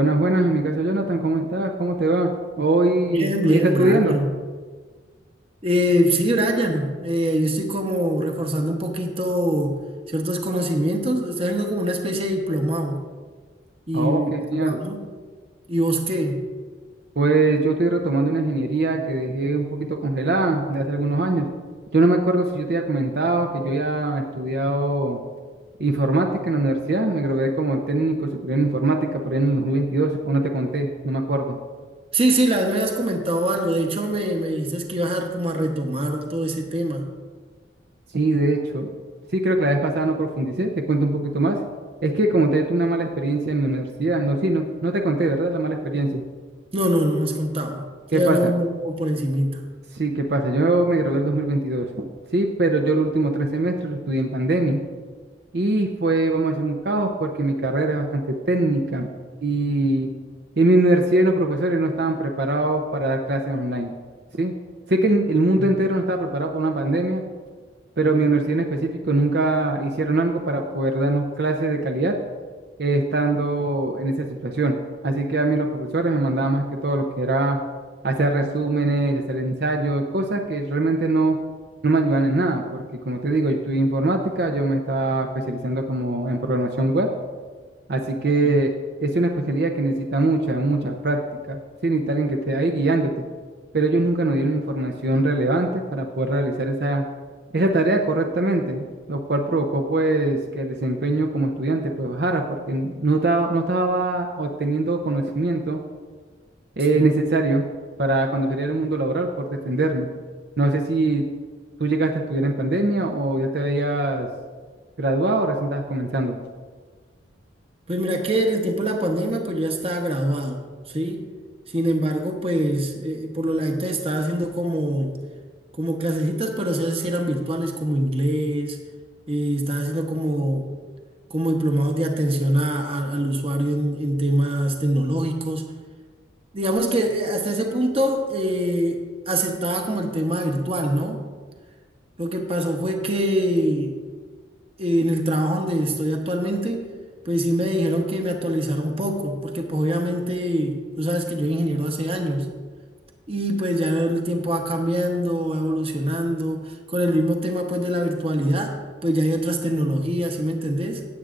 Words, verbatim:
Buenas, buenas, en mi caso Jonathan, ¿cómo estás? ¿Cómo te va? Hoy Bien, estuviste bien, estudiando. Brian. Eh, sí, Brian, eh, yo estoy como reforzando un poquito ciertos conocimientos. Estoy haciendo como una especie de diplomado. Oh, qué ¿Y, genial. ¿y vos qué? Pues yo estoy retomando una ingeniería que dejé un poquito congelada de hace algunos años. Yo no me acuerdo si yo te había comentado que yo había estudiado informática en la universidad. Me gradué como técnico superior en informática por ahí en el dos mil veintidós. ¿O no te conté? No me acuerdo. Sí, sí, la vez me habías comentado algo. De hecho, me, me dices que ibas a como a retomar todo ese tema. Sí, de hecho. Sí, creo que la vez pasada no profundicé. Te cuento un poquito más. Es que como te tuve una mala experiencia en la universidad. No, sí, no, no te conté, ¿verdad? La mala experiencia. No, no, no me has contado. ¿Qué Estoy pasa? hablando como por encimita. Sí, ¿qué pasa? Yo me gradué en dos mil veintidós, sí, pero yo los últimos tres semestres lo estudié en pandemia y fue, vamos a decir, un caos porque mi carrera es bastante técnica y en mi universidad los profesores no estaban preparados para dar clases online, ¿sí? Sé que el mundo entero no estaba preparado para una pandemia, pero mi universidad en específico nunca hicieron algo para poder darnos clases de calidad eh, estando en esa situación. Así que a mí los profesores me mandaban más que todo lo que era hacer resúmenes, hacer ensayos, cosas que realmente no, no me ayudan en nada, porque como te digo, yo estudié informática, yo me estaba especializando como en programación web, así que es una especialidad que necesita mucha, mucha práctica, sí, necesita alguien que esté ahí guiándote, pero ellos nunca nos dieron información relevante para poder realizar esa, esa tarea correctamente, lo cual provocó pues que el desempeño como estudiante pues bajara, porque no estaba, no estaba obteniendo conocimiento eh, Sí. necesario para cuando saliera al mundo laboral por defenderme. No sé si tú llegaste a estudiar en pandemia o ya te habías graduado o recién estabas comenzando. Pues mira que en el tiempo de la pandemia pues yo ya estaba graduado, ¿sí? Sin embargo, pues eh, por lo ladito estaba haciendo como, como clasecitas, pero esas sí eran virtuales como inglés, eh, estaba haciendo como, como diplomados de atención a- a- al usuario en, en temas tecnológicos. Digamos que hasta ese punto eh, aceptaba como el tema virtual, ¿no? Lo que pasó fue que en el trabajo donde estoy actualmente, pues sí me dijeron que me actualizara un poco, porque pues obviamente tú sabes que yo soy ingeniero hace años y pues ya el tiempo va cambiando, va evolucionando, con el mismo tema pues de la virtualidad, pues ya hay otras tecnologías, ¿sí me entendés?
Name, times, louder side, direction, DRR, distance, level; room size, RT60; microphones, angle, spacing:
voice 1, 0.0-4.2 13.9-14.8 17.2-21.5 21.9-25.2 25.8-31.6 38.1-38.9 39.3-41.6 42.0-46.2 48.1-48.5 49.9-52.1 52.3-54.8 55.5-59.1 59.4-60.1 60.6-63.9 64.3-64.5 64.9-67.2 68.0-72.1 72.8-74.8 75.0-77.6 78.0-81.4 81.8-87.1 87.9-88.7 89.0-91.2 91.5-93.1 93.7-97.0 97.5-105.8 106.8-107.7 108.0-110.1 110.6-111.2 111.8-114.3 115.0-116.4, right 2 dB, 55° right, 3 dB, 0.7 m, -22 dB
voice 2, 3.1-4.3 5.6-13.0 13.9-15.0 15.7-16.4 32.1-37.1 46.7-49.6 65.6-65.7 88.4-88.5 106.9-107.1 117.9-121.2 121.7-125.2 125.8-128.8 129.3-130.7 131.3-135.7 136.5-141.2 142.2-143.9 144.8-146.9 147.2-152.5 153.3-161.0, equal, 30° right, 4 dB, 1.0 m, -24 dB
16.5 x 8.1 x 2.5 m, 1.5 s
head